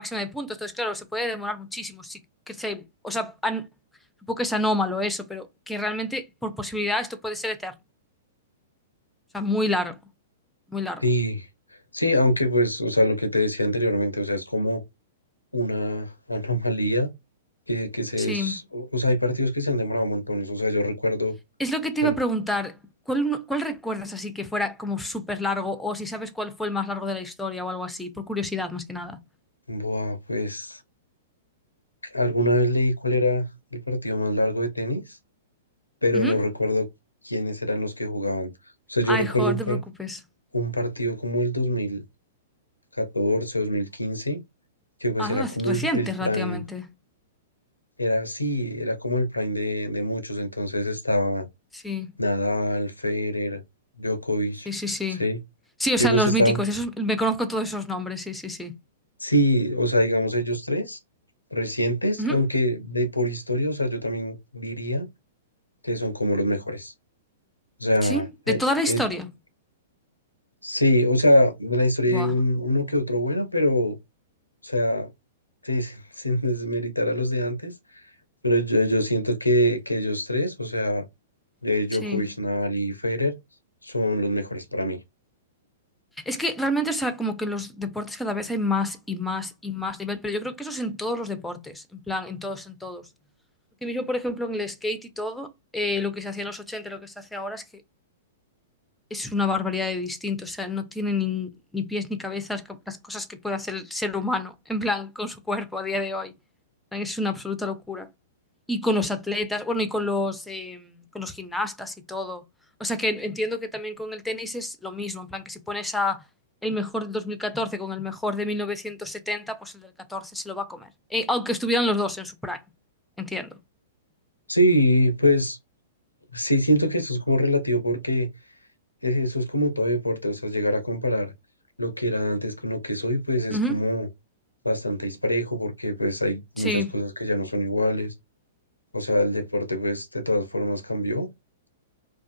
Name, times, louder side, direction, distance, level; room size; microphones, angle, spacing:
voice 1, 0.0-2.2 2.5-3.7 4.3-7.7 9.3-10.0 10.7-11.0 18.2-18.6 21.6-22.8 23.1-29.2 36.1-36.4 39.1-40.2 45.2-46.8 51.7-52.1 54.7-55.3 55.8-58.8 62.2-62.4 68.0-69.3 72.1-72.3 82.0-82.3 86.3-93.1 93.8-97.6 99.1-106.3 106.9-108.1 108.7-112.4 112.8-116.2 116.6-122.6 123.2-123.6 133.5-133.8 136.6-136.9, left 1 dB, 5° left, 0.4 m, -29 dB
voice 2, 11.0-11.5 11.9-14.8 15.5-17.1 17.7-21.3 22.0-22.1 29.7-30.8 32.0-35.2 36.0-36.9 37.2-38.5 38.9-39.8 40.5-42.0 43.0-44.4 45.0-46.6 48.0-51.5 52.2-53.6 54.0-54.7 55.1-55.4 56.0-56.6 59.2-61.0 61.5-65.1 65.8-66.9 67.8-68.6 68.9-69.0 70.6-74.0 74.6-75.1 75.6-77.7 78.4-81.0 81.6-83.3 83.8-85.0 124.5-125.6 126.3-128.3 129.0-131.3 131.8-134.1 134.6-138.1 138.9-141.3, left 1 dB, 90° left, 0.5 m, -24 dB
2.4 x 2.3 x 2.5 m
figure-of-eight pair, 105°, 0 cm